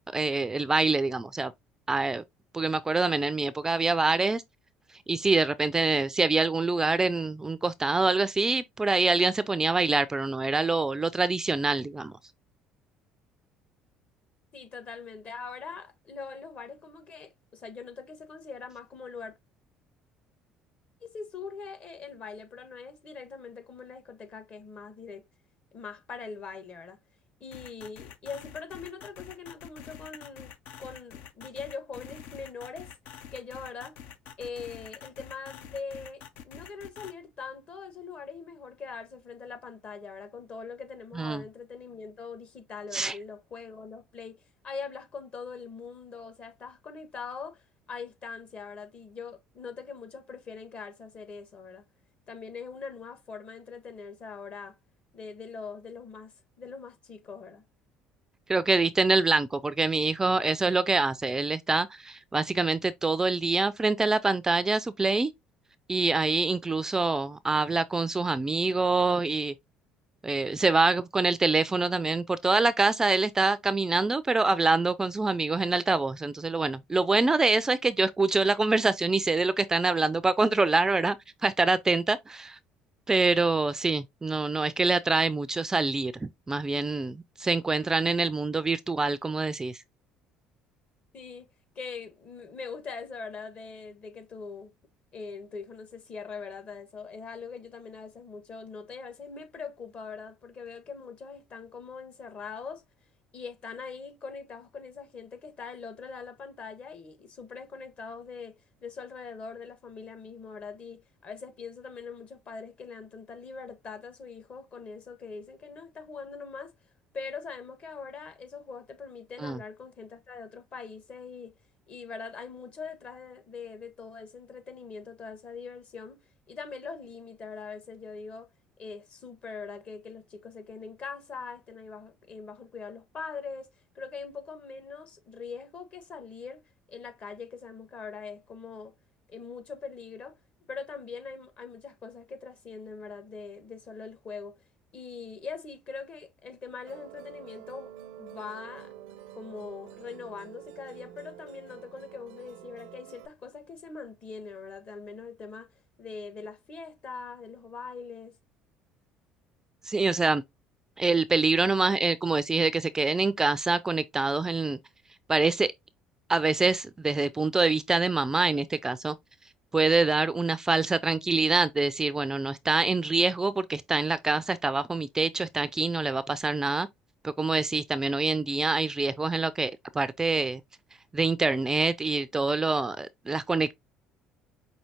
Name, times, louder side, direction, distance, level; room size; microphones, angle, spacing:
voice 1, 0.1-1.5 1.9-2.2 2.5-4.4 5.1-12.1 41.2-41.4 42.9-43.2 58.5-65.3 65.9-69.5 70.2-81.2 81.4-82.6 83.1-89.7 119.4-119.6 159.9-160.4 161.0-164.8 165.3-165.7 166.3-169.1 169.7-176.9 177.2-180.6 181.1-183.7, right 3 dB, 20° right, 0.3 m, -25 dB
voice 2, 14.5-19.4 21.0-25.2 25.7-27.0 27.4-30.5 30.8-32.9 33.3-34.0 34.4-47.6 47.9-51.8 52.3-54.7 55.1-57.6 91.1-91.5 91.7-94.7 95.1-102.8 103.3-108.5 108.8-116.7 117.1-121.5 121.9-126.2 126.5-128.5 128.8-133.7 133.9-136.6 136.9-138.9 139.3-140.4 140.7-144.6 144.9-147.9 148.2-148.9 149.3-155.7 156.0-158.4, left 5 dB, 45° left, 1.4 m, -42 dB
sound 1, 27.5-37.1, left 9 dB, 70° left, 0.6 m, -46 dB
Musical instrument, 146.9-153.3, right 11 dB, 85° right, 0.5 m, -47 dB
5.5 x 2.7 x 2.8 m
supercardioid pair, 80°, 3 cm